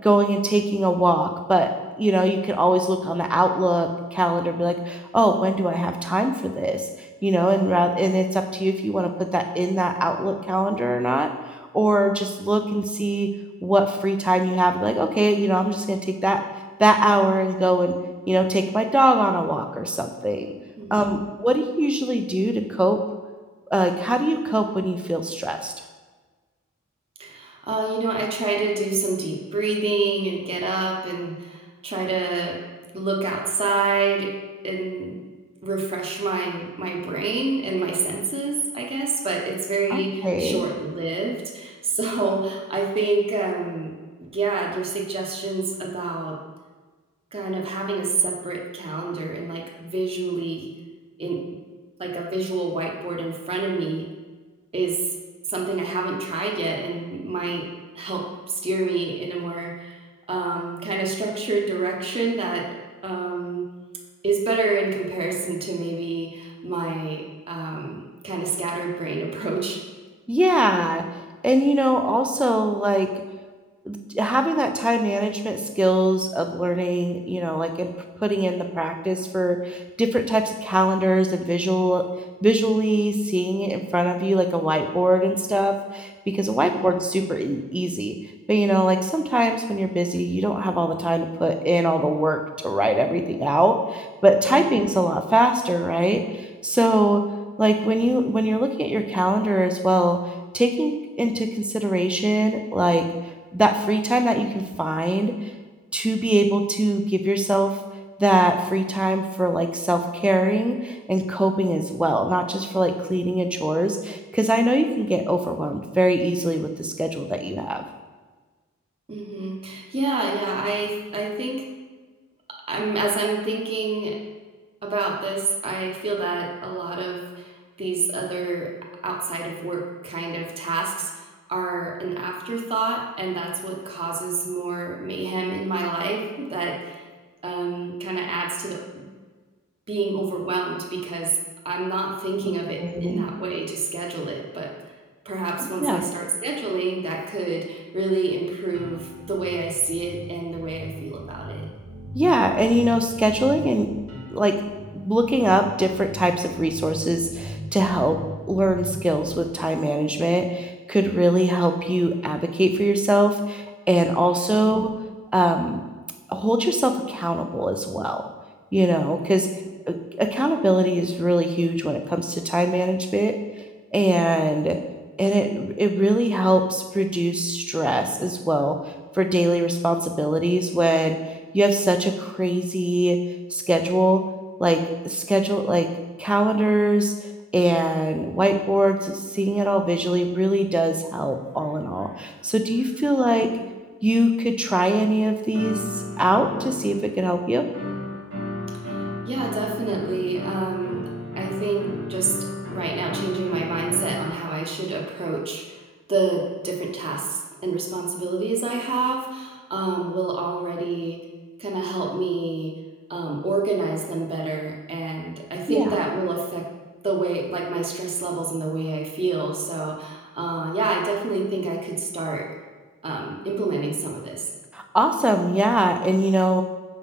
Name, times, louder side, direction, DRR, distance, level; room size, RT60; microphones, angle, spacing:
voice 1, 0.0-1.7 2.0-6.9 7.2-11.3 11.6-13.3 13.6-16.4 16.8-18.0 18.3-20.5 20.9-23.0 23.7-25.7 39.9-40.6 70.3-71.0 71.4-73.1 73.9-77.9 78.2-82.0 82.4-88.2 88.5-92.4 92.6-97.2 97.6-100.2 100.5-103.0 103.5-105.3 105.9-107.8 108.2-117.8 142.8-143.2 145.6-146.0 152.1-153.9 154.3-154.6 154.9-158.2 158.5-164.9 165.3-165.8 166.3-168.2 168.7-169.5 169.9-173.4 173.9-174.8 175.2-181.2 181.5-183.2 183.5-184.2 184.6-185.9 186.2-187.1 187.5-193.5 194.0-197.7 215.7-216.0 224.7-226.6, right 1 dB, 5° right, 5 dB, 0.3 m, -22 dB
voice 2, 20.8-21.2 27.2-32.6 32.9-34.3 34.6-35.2 35.6-43.9 44.2-46.4 47.3-50.7 51.2-51.4 52.0-54.1 54.7-55.0 55.5-57.7 57.9-60.0 60.3-62.7 63.0-63.7 64.2-69.8 86.6-86.9 94.5-94.6 119.1-121.6 122.7-124.2 124.8-128.7 129.0-137.1 137.4-139.1 139.9-141.3 141.6-144.7 145.2-151.6 169.5-169.6 193.5-193.6 198.9-201.0 201.4-202.3 202.7-205.6 206.1-211.2 211.6-212.7 213.1-216.7 217.0-222.5 223.0-224.4, right 3 dB, 25° right, 0 dB, 0.7 m, -27 dB
sound 1, 148.7-159.4, equal, 90° right, 0.8 m, -38 dB
sound 2, 191.2-192.3 192.7-193.7 195.5-197.1 197.7-204.3, left 1 dB, 70° right, 1.4 m, -33 dB
4.7 x 3.7 x 5.6 m, 1.3 s
head